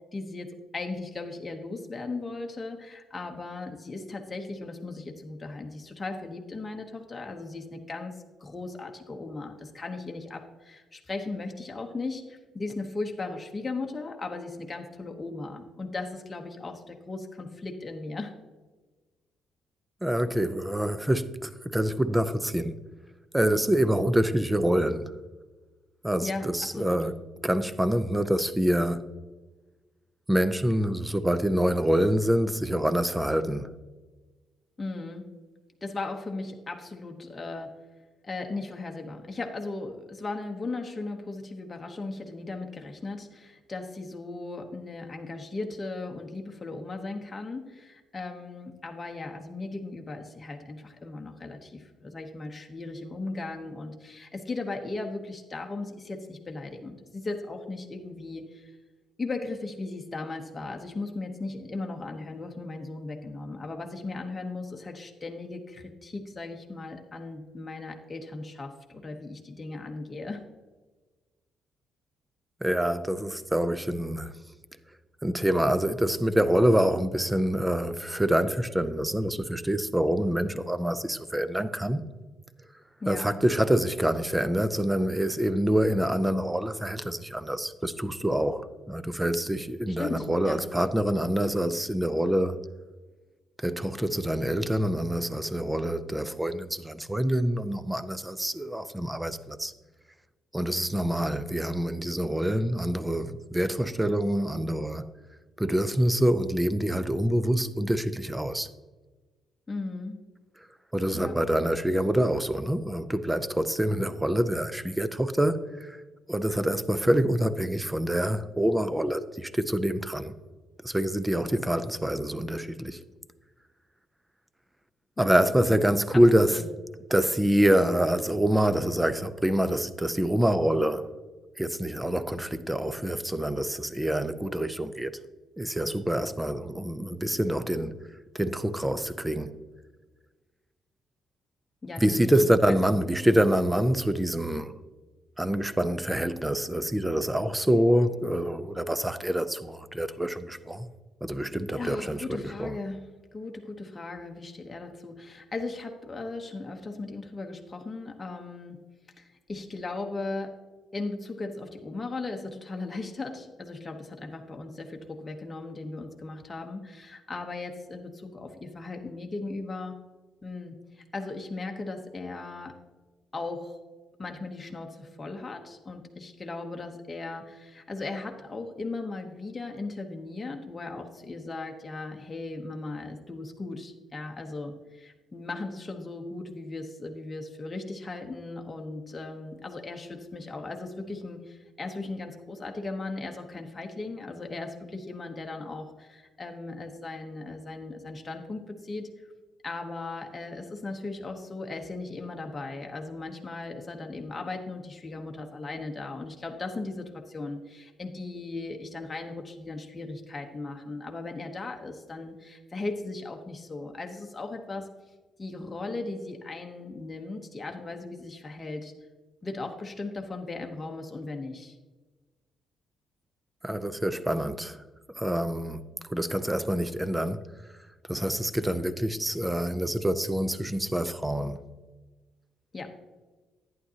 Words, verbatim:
die sie jetzt eigentlich, glaube ich, eher loswerden wollte. Aber sie ist tatsächlich, und das muss ich ihr zugutehalten, sie ist total verliebt in meine Tochter. Also sie ist eine ganz großartige Oma. Das kann ich ihr nicht absprechen, möchte ich auch nicht. Sie ist eine furchtbare Schwiegermutter, aber sie ist eine ganz tolle Oma. Und das ist, glaube ich, auch so der große Konflikt in mir. Ja, okay, äh, verst kann ich gut nachvollziehen. Äh, das sind eben auch unterschiedliche Rollen. Also, Ja, das, absolut. äh, ganz spannend, ne, dass wir Menschen, also sobald die in neuen Rollen sind, sich auch anders verhalten. Mhm. Das war auch für mich absolut, äh, äh, nicht vorhersehbar. Ich habe also es war eine wunderschöne positive Überraschung. Ich hätte nie damit gerechnet, dass sie so eine engagierte und liebevolle Oma sein kann. Ähm, aber ja, also mir gegenüber ist sie halt einfach immer noch relativ, sage ich mal, schwierig im Umgang. Und es geht aber eher wirklich darum, sie ist jetzt nicht beleidigend. Sie ist jetzt auch nicht irgendwie übergriffig, wie sie es damals war. Also, ich muss mir jetzt nicht immer noch anhören: „Du hast mir meinen Sohn weggenommen.“ Aber was ich mir anhören muss, ist halt ständige Kritik, sage ich mal, an meiner Elternschaft oder wie ich die Dinge angehe. Ja, das ist, glaube ich, 'n 'n Thema. Also, das mit der Rolle war auch 'n bisschen, äh, für dein Verständnis, ne, dass du verstehst, warum 'n Mensch auf einmal sich so verändern kann. Äh, Ja. faktisch hat er sich gar nicht verändert, sondern er ist eben nur in 'ner anderen Rolle verhält er sich anders. Das tust du auch, ne? Du verhältst dich in deiner Stimmt, Rolle als ja. Partnerin anders als in der Rolle der Tochter zu deinen Eltern und anders als in der Rolle der Freundin zu deinen Freundinnen und noch mal anders als, äh, auf 'nem Arbeitsplatz. Und das ist normal. Wir haben in diesen Rollen andere Wertvorstellungen, andere Bedürfnisse und leben die halt unbewusst unterschiedlich aus. Mhm. Und das ist halt Ja. bei deiner Schwiegermutter auch so, ne? Äh, du bleibst trotzdem in der Rolle der Schwiegertochter und das hat erst mal völlig unabhängig von der Oma-Rolle, die steht so nebendran. Deswegen sind die auch die Verhaltensweisen so unterschiedlich. Aber erst mal ist ja ganz cool, Absolut. dass dass sie, äh, als Oma dass du sagst: „Ja, prima, dass dass die Oma-Rolle jetzt nicht auch noch Konflikte aufwirft, sondern dass das eher in 'ne gute Richtung geht.“ Ist ja super erst mal, um 'n bisschen auch den den Druck rauszukriegen. Ja, Wie sieht es denn definitiv. dein Also Mann? Wie steht denn dein Mann zu diesem angespannten Verhältnis? Äh, sieht er das auch so, äh, oder was sagt er dazu? Habt ihr drüber schon gesprochen? Also, bestimmt habt ihr Ja, wahrscheinlich gute drüber gesprochen. Frage. Gute, gute Frage. Wie steht er dazu? Also, ich habe, äh, schon öfters mit ihm drüber gesprochen. Ähm, ich glaube, in Bezug jetzt auf die Oma-Rolle ist er total erleichtert. Also, ich glaube, das hat einfach bei uns sehr viel Druck weggenommen, den wir uns gemacht haben. Aber jetzt in Bezug auf ihr Verhalten mir gegenüber, hm, also, ich merke, dass er auch manchmal die Schnauze voll hat und ich glaube, dass er also, er hat auch immer mal wieder interveniert, wo er auch zu ihr sagt: „Ja, hey Mama, es du, ist gut.“ Ja, also, wir machen das schon so gut, wie wir's wie wir es für richtig halten und, ähm, also, er schützt mich auch. Also, ist wirklich 'n er ist wirklich 'n ganz großartiger Mann. Er ist auch kein Feigling. Also, er ist wirklich jemand, der dann auch, ähm, äh, seinen äh, seinen seinen Standpunkt bezieht. Aber, äh, es ist natürlich auch so, er ist ja nicht immer dabei. Also, manchmal ist er dann eben arbeiten und die Schwiegermutter ist alleine da. Und ich glaube, das sind die Situationen, in die ich dann reinrutsche, die dann Schwierigkeiten machen. Aber wenn er da ist, dann verhält sie sich auch nicht so. Also, es ist auch etwas die Rolle, die sie einnimmt, die Art und Weise, wie sie sich verhält, wird auch bestimmt davon, wer im Raum ist und wer nicht. Ja, das ist ja spannend. Ähm, gut, das kannst du erst mal nicht ändern. Das heißt, es geht dann wirklich z äh, in der Situation zwischen zwei Frauen. Ja.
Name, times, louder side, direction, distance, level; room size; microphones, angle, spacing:
voice 1, 0.1-8.1 8.4-18.3 26.2-27.0 34.8-35.3 35.8-37.8 38.2-58.8 59.2-70.4 83.0-83.4 90.0-90.6 109.7-110.2 111.1-111.3 125.2-125.3 125.7-125.8 126.1-126.2 126.5-126.7 141.8-143.0 151.8-153.0 153.3-158.8 159.2-160.6 160.9-170.0 170.4-172.8 173.3-173.8 174.2-199.1 199.6-214.9 215.4-218.9 219.4-221.8 232.7-233.0, left 3 dB, 25° left, 1.0 m, -37 dB
voice 2, 20.0-22.8 23.3-25.1 26.0-29.1 30.3-33.7 72.6-74.3 75.2-82.1 83.1-92.6 93.6-99.7 100.5-105.1 105.6-108.7 110.9-116.0 116.3-120.3 120.8-123.0 125.2-126.6 127.1-131.1 131.6-135.1 135.6-138.0 138.3-139.5 142.0-144.7 145.4-150.9 151.2-152.8 223.6-224.8 225.1-227.4 228.1-231.6, right 1 dB, 10° right, 0.6 m, -26 dB
11.0 x 9.4 x 2.9 m
cardioid pair, 90°, 0 cm